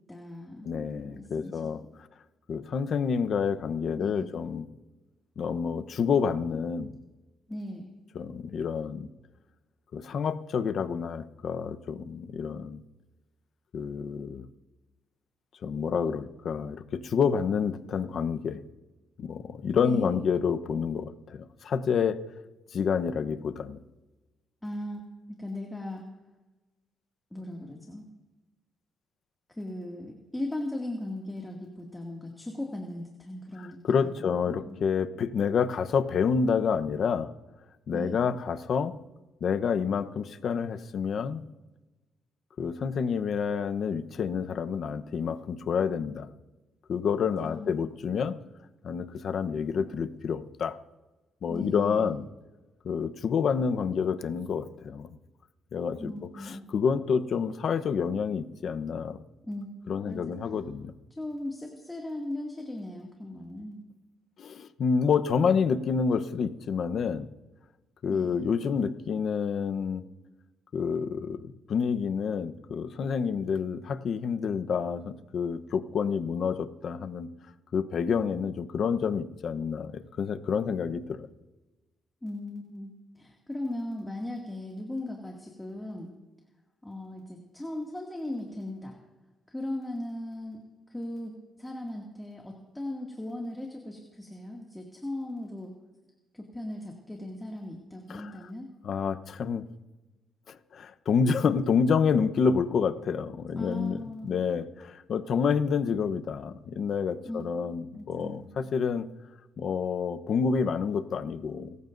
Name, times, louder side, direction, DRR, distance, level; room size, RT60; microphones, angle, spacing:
voice 1, 0.1-0.7 1.0-1.6 3.9-4.3 7.5-7.9 19.8-20.2 24.6-25.0 25.3-26.0 27.3-28.1 29.5-34.8 37.9-38.2 47.4-47.7 51.5-52.1 56.0-56.6 59.5-59.7 60.0-60.3 61.2-63.8 68.1-68.3 82.2-86.1 86.8-89.0 89.5-95.7 96.3-98.7 103.5-104.3 107.2-107.4 107.9-108.5, left 1 dB, 10° left, -1 dB, 2.3 m, -38 dB
voice 2, 0.6-1.8 2.5-4.7 5.4-6.9 8.1-9.1 9.9-12.8 13.7-14.5 15.6-18.6 19.2-22.2 22.7-23.8 33.6-37.3 37.9-38.9 39.4-41.4 42.6-46.3 46.9-48.4 48.8-50.8 51.4-52.2 52.8-55.1 55.7-59.2 59.9-60.9 64.4-67.3 68.0-70.0 70.7-77.3 77.7-81.3 98.1-98.3 98.8-99.6 100.5-109.1 109.6-111.8, left 6 dB, 60° left, 9 dB, 1.0 m, -28 dB
29.5 x 15.0 x 2.7 m, 1.1 s
cardioid pair, 90°, 0 cm